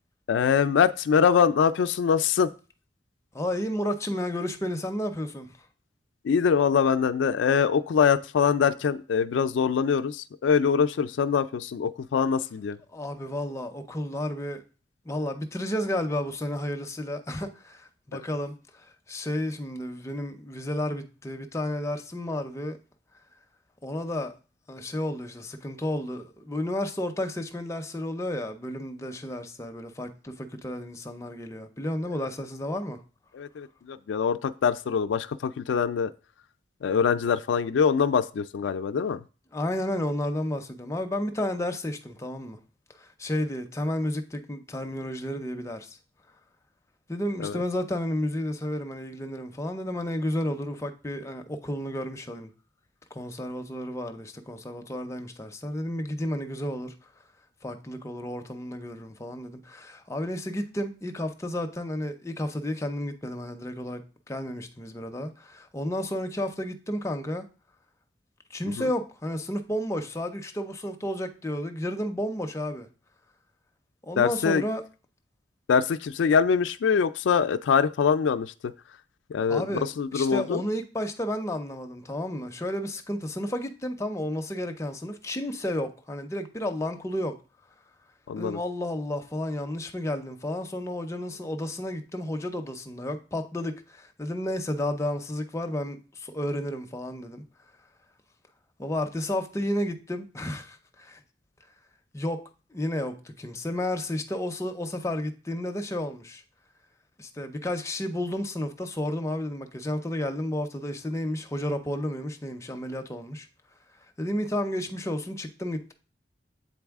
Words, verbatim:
Ee, Mert merhaba, ne yapıyorsun, nasılsın? Aa iyi Muratçım ya görüşmeli sen ne yapıyorsun? İyidir valla benden de. Ee, okul hayatı falan derken e, biraz zorlanıyoruz. Öyle uğraşıyoruz. Sen ne yapıyorsun? Okul falan nasıl gidiyor? Abi valla okul harbi valla bitireceğiz galiba bu sene hayırlısıyla. Bakalım. Şey şimdi benim vizeler bitti. Bir tane dersim vardı. Ona da hani şey oldu işte sıkıntı oldu. Bu üniversite ortak seçmeli dersleri oluyor ya. Bölümde şey dersler böyle farklı fakültelerden insanlar geliyor. Biliyorsun değil mi? O dersler sizde var mı? Evet evet biliyorum. Yani ortak dersler oluyor. Başka fakülteden de e, öğrenciler falan gidiyor. Ondan bahsediyorsun galiba değil mi? Aynen öyle onlardan bahsediyorum. Abi ben bir tane ders seçtim tamam mı? Şey diye temel müzik teknik terminolojileri diye bir ders. Dedim işte ben Evet. zaten hani müziği de severim hani ilgilenirim falan dedim hani güzel olur ufak bir hani okulunu görmüş olayım. Konservatuvarı vardı işte konservatuvardaymış dersler. Dedim bir gideyim hani güzel olur. Farklılık olur ortamını da görürüm falan dedim. Abi neyse gittim. İlk hafta zaten hani ilk hafta diye kendim gitmedim hani direkt olarak gelmemiştim İzmir'e daha. Ondan sonraki hafta gittim kanka. Hı Kimse hı. yok. Hani sınıf bomboş. Saat üçte bu sınıfta olacak diyordu. Girdim bomboş abi. Ondan Derse sonra derse kimse gelmemiş mi yoksa e, tarih falan mı yanlıştı? Yani abi nasıl bir durum işte oldu? onu ilk başta ben de anlamadım tamam mı? Şöyle bir sıkıntı. Sınıfa gittim tamam mı? Olması gereken sınıf. Kimse yok. Hani direkt bir Allah'ın kulu yok. Dedim Anladım. Allah Allah falan yanlış mı geldim falan. Sonra hocanın sı- odasına gittim. Hoca da odasında yok. Patladık. Dedim neyse daha devamsızlık var ben so- öğrenirim falan dedim. Baba ertesi hafta yine gittim. Yok. Yine yoktu kimse. Meğerse işte o, sı- o sefer gittiğimde de şey olmuş. İşte birkaç kişiyi buldum sınıfta. Sordum abi dedim bak geçen hafta da geldim bu hafta da işte neymiş hoca raporlu muymuş neymiş ameliyat olmuş. Dedim iyi tamam geçmiş olsun çıktım gittim.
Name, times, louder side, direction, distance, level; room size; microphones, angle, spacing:
voice 1, 0.3-2.5 6.2-12.8 18.1-18.2 33.3-36.1 36.8-39.2 47.4-47.6 68.8-68.9 74.2-74.6 75.7-78.7 79.3-80.6 88.3-88.6, left 6 dB, 85° left, 0.4 m, -24 dB
voice 2, 3.3-5.5 12.9-14.6 15.1-22.8 23.8-24.3 24.7-33.0 39.5-42.6 43.0-46.0 47.1-52.5 53.1-56.9 57.6-67.5 68.5-72.9 74.0-74.8 79.5-87.4 88.4-97.4 98.8-101.2 102.1-102.4 102.7-106.4 107.2-113.5 114.2-115.9, left 1 dB, 15° left, 0.5 m, -32 dB
7.8 x 4.0 x 3.5 m
head